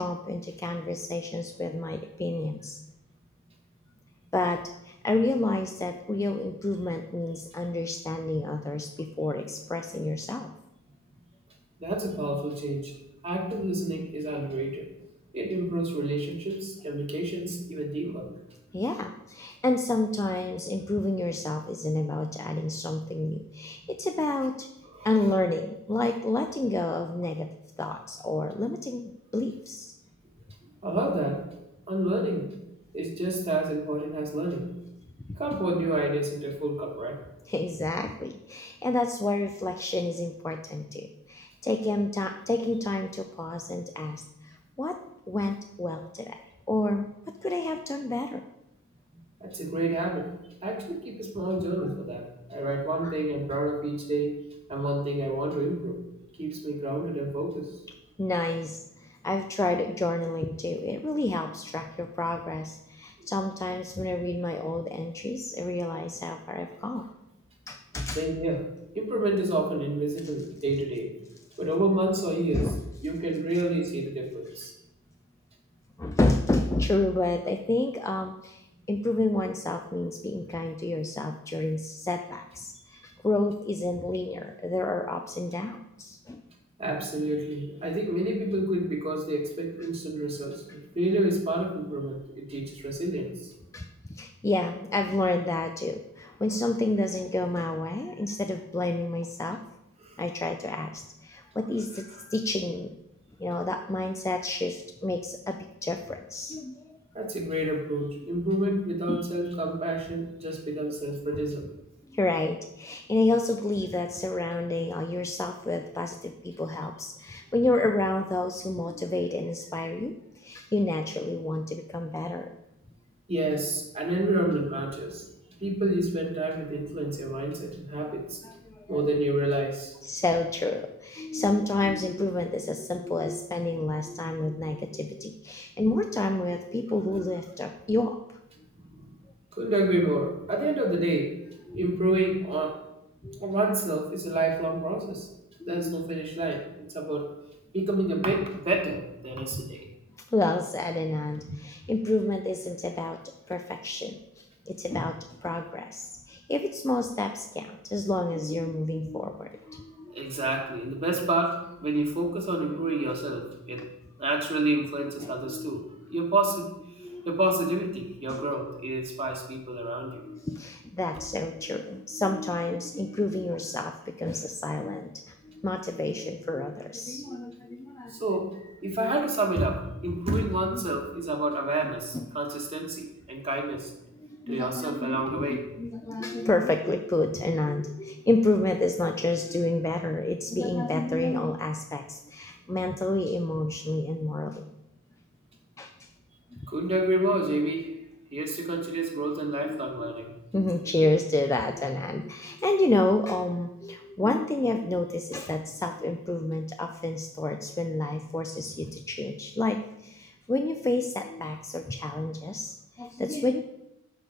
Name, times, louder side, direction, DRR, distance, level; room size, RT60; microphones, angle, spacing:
voice 1, 0.0-2.8 4.3-10.5 18.7-24.7 25.0-27.5 27.8-29.9 37.5-45.0 45.3-46.4 46.7-47.1 47.4-48.4 53.0-53.1 58.2-67.0 67.7-68.2 72.5-72.8 76.0-86.4 93.7-99.6 100.2-103.0 103.4-107.0 109.1-109.2 112.1-122.5 128.4-129.0 130.0-138.4 141.7-141.8 143.2-143.4 145.6-146.0 150.3-153.2 153.5-160.3 163.7-163.9 165.2-165.8 167.0-167.3 168.3-168.5 170.2-178.2 178.9-179.1 182.1-182.2 184.2-194.6 195.8-196.1 196.5-196.7 199.5-200.1 200.5-213.6, left 2 dB, 15° left, 5 dB, 0.3 m, -30 dB
voice 2, 11.8-12.9 13.2-14.9 15.3-18.3 24.9-25.1 30.8-31.4 31.9-32.5 32.9-34.7 35.3-37.2 49.4-50.3 50.6-54.3 54.7-56.0 56.4-57.7 63.2-63.3 68.1-68.6 68.9-71.1 71.6-72.7 73.0-74.7 86.8-93.5 100.0-100.2 102.1-102.2 107.1-111.7 123.3-125.2 125.5-128.4 128.9-129.9 139.5-141.3 141.7-142.8 143.4-145.3 145.7-147.3 147.7-149.9 160.1-163.8 164.2-165.8 166.1-166.7 167.3-170.2 178.1-178.5 178.8-183.9 184.5-185.6 196.7-198.0 198.3-200.3, right 1 dB, 25° right, 3 dB, 1.2 m, -29 dB
6.1 x 5.1 x 6.3 m, 0.86 s
head